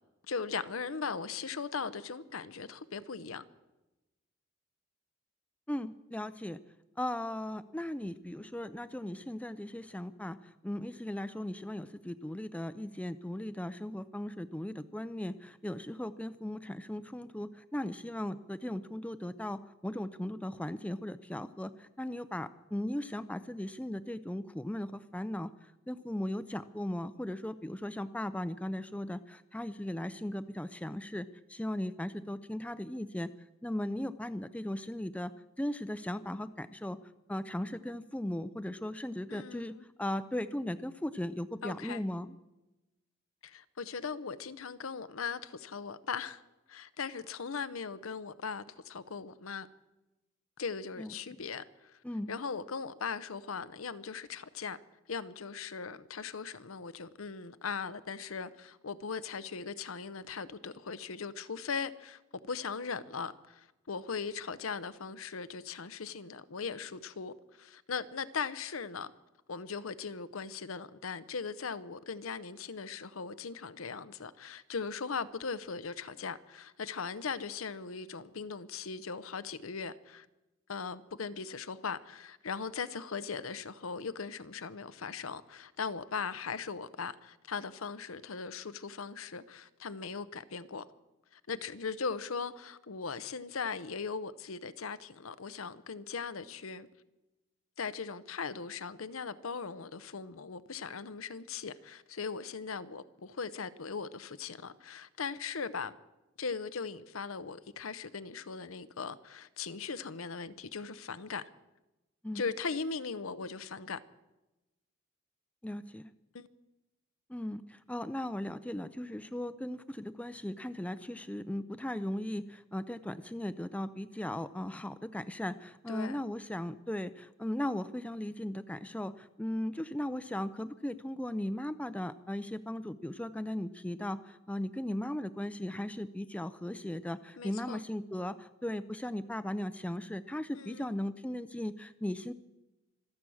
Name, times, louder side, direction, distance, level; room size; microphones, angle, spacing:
voice 1, 0.3-3.4 39.3-39.8 41.6-42.0 43.4-46.4 46.7-49.7 50.6-52.0 52.3-54.8 55.1-69.1 69.5-80.3 80.7-90.8 91.3-96.9 97.8-105.9 106.4-111.5 112.3-114.0 116.3-116.5 125.9-126.2 137.4-137.8 140.5-141.0, left 5 dB, 90° left, 0.8 m, -39 dB
voice 2, 5.7-6.6 7.0-33.3 33.6-35.3 35.6-37.0 37.3-42.3 51.0-51.1 52.0-52.3 112.2-112.4 115.6-116.1 117.3-142.3, left 1 dB, 5° left, 0.4 m, -37 dB
25.5 x 8.6 x 6.3 m
head